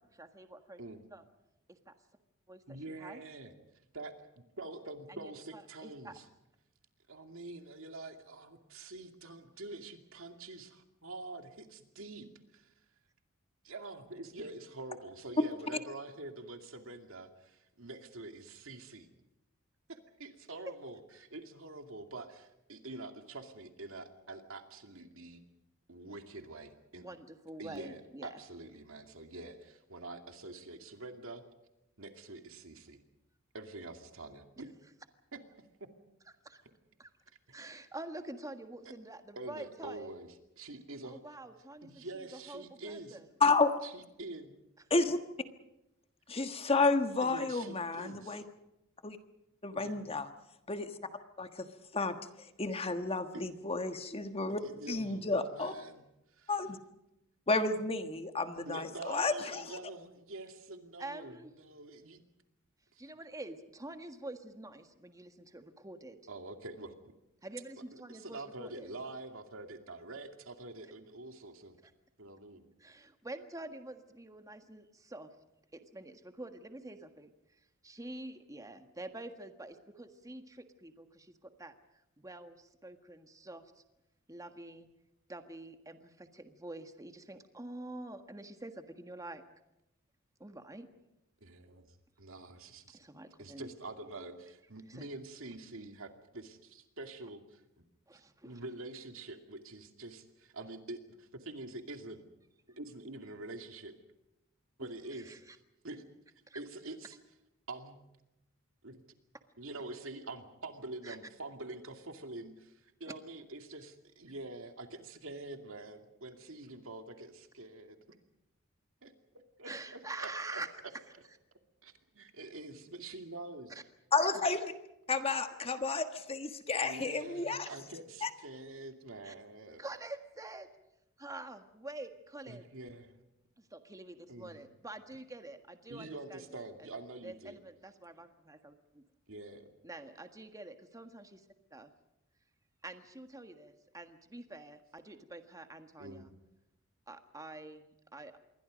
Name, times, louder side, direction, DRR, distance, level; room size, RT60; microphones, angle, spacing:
voice 1, 0.1-0.8 1.1-1.2 1.7-1.9 2.5-3.2 5.1-6.1 27.0-28.4 36.4-36.6 37.0-37.1 37.5-40.1 41.0-43.3 61.0-61.5 63.0-66.2 67.4-68.9 71.8-71.9 72.8-75.3 75.7-77.3 77.8-81.7 82.2-83.6 84.3-84.9 85.3-89.4 90.4-90.9 92.9-93.7 94.9-95.1 98.1-98.6 102.7-102.8 105.1-105.6 106.5-106.6 111.0-111.2 113.1-113.2 119.6-120.7 123.7-123.8 124.2-124.5 127.6-127.8 129.2-129.3 129.8-130.7 131.2-132.7 133.6-136.6 137.2-139.0 139.8-141.4 141.7-141.9 142.8-146.3 147.1-148.4, right 2 dB, 15° right, 7 dB, 1.6 m, -47 dB
voice 2, 2.7-3.5 3.9-6.3 7.1-12.7 13.6-19.1 19.9-25.4 25.9-27.1 27.6-31.5 32.0-33.0 33.5-34.7 35.3-35.4 35.8-35.9 37.5-37.8 39.4-41.2 41.8-43.2 43.8-44.6 47.2-48.4 49.7-50.2 53.3-53.5 54.5-56.5 58.7-62.2 62.9-63.0 66.3-67.1 68.1-71.8 72.2-72.7 91.4-93.0 93.4-97.6 98.4-102.2 102.8-104.0 104.8-105.4 105.8-106.0 106.5-107.2 107.7-108.0 108.8-109.0 109.6-118.0 119.0-119.1 119.6-120.6 121.8-123.8 126.8-129.8 132.5-133.2 134.3-134.5 135.9-137.6 139.3-139.7 146.0-146.3, right 2 dB, 70° right, 6 dB, 2.5 m, -46 dB
voice 3, 43.4-43.7 44.9-45.2 46.3-48.4 49.0-49.2 49.6-50.3 50.7-50.9 51.4-51.7 51.9-52.2 52.6-54.6 54.9-55.7 56.5-56.8 57.5-59.6 124.1-124.6 125.1-127.7 128.2-128.3, left 3 dB, 30° left, 8 dB, 1.5 m, -31 dB
27.0 x 23.0 x 5.2 m, 0.90 s
head